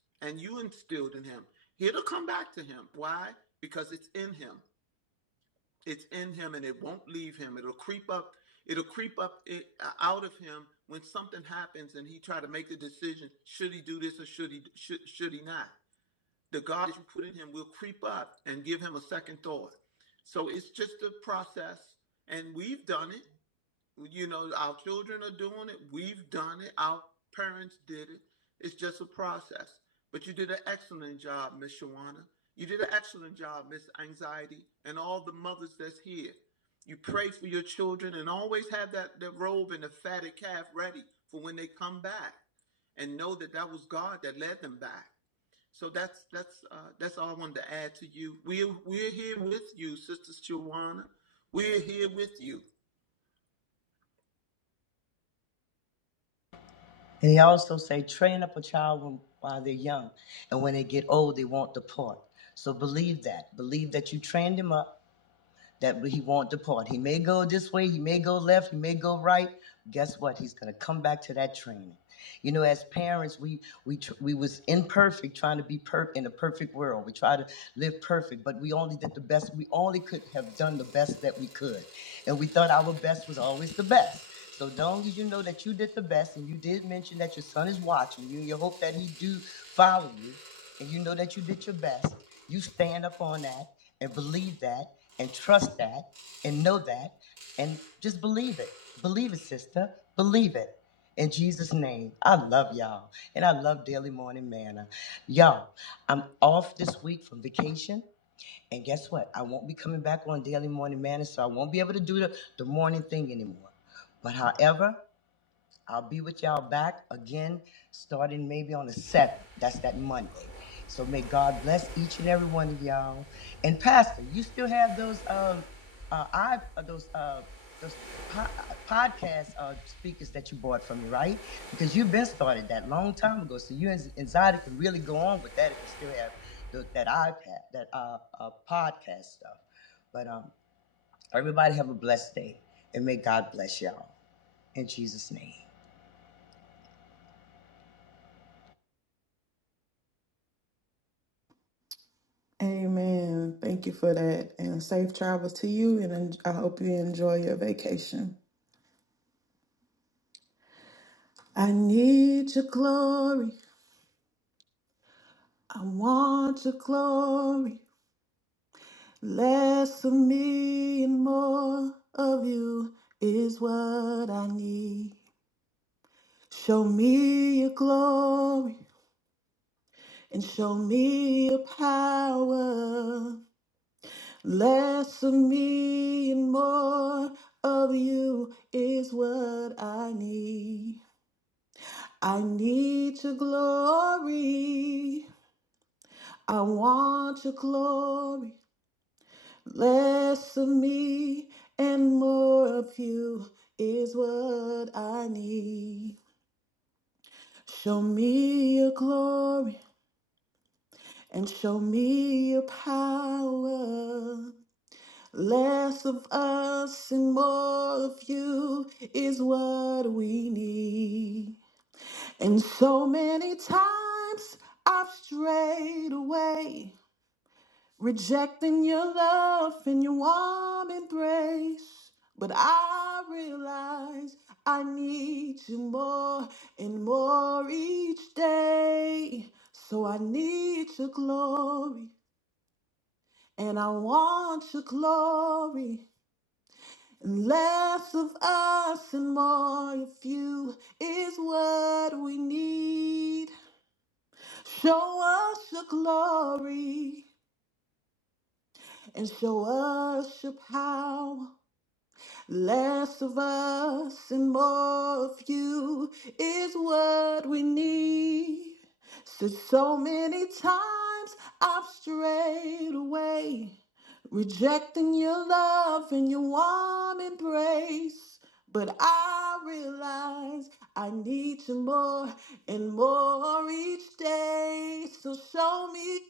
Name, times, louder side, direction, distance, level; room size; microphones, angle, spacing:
voice 1, 0.2-1.4 1.8-3.3 3.7-4.6 5.9-8.2 8.7-15.7 16.5-19.7 20.3-21.8 22.3-23.2 24.0-27.0 27.3-28.2 28.6-29.7 30.1-32.3 32.6-36.3 36.9-41.0 41.3-42.3 43.0-45.1 45.7-51.1 51.5-52.6, right 4 dB, 50° right, 1.0 m, -37 dB
voice 2, 57.1-64.8 65.8-90.4 90.8-92.1 92.5-93.6 94.0-94.9 95.2-96.0 96.4-98.7 99.0-99.9 100.2-100.7 101.2-108.0 108.4-115.0 115.9-117.6 117.9-119.3 119.6-125.6 126.1-127.4 127.8-127.9 128.3-128.5 128.9-129.8 130.0-139.5 140.1-140.5 141.3-142.5 142.9-144.0 144.7-145.6, left 8 dB, 65° left, 1.2 m, -28 dB
sound 1, 79.9-93.6 94.1-94.6 95.1-95.7 96.1-96.7 97.0-99.5, right 1 dB, 85° right, 4.5 m, -51 dB
sound 2, 119.0-137.2, right 1 dB, 30° right, 7.4 m, -46 dB
voice 3, 152.6-158.3 160.7-161.1 161.6-163.5 165.7-167.8 168.7-172.9 173.2-175.1 176.5-178.8 180.0-183.4 184.0-191.0 191.8-195.3 196.1-198.5 199.3-203.5 203.8-206.2 207.3-209.8 211.0-214.5 214.9-221.5 222.0-226.9 228.0-232.1 232.4-234.3 234.7-239.5 239.7-242.1 243.6-246.0 246.8-246.9 247.2-253.7 254.4-257.2 258.8-261.5 262.2-268.7 269.1-273.8 274.0-278.4 278.7-280.7 281.0-286.2, right 1 dB, 5° right, 0.4 m, -28 dB
15.0 x 13.5 x 3.2 m
omnidirectional pair, 1.7 m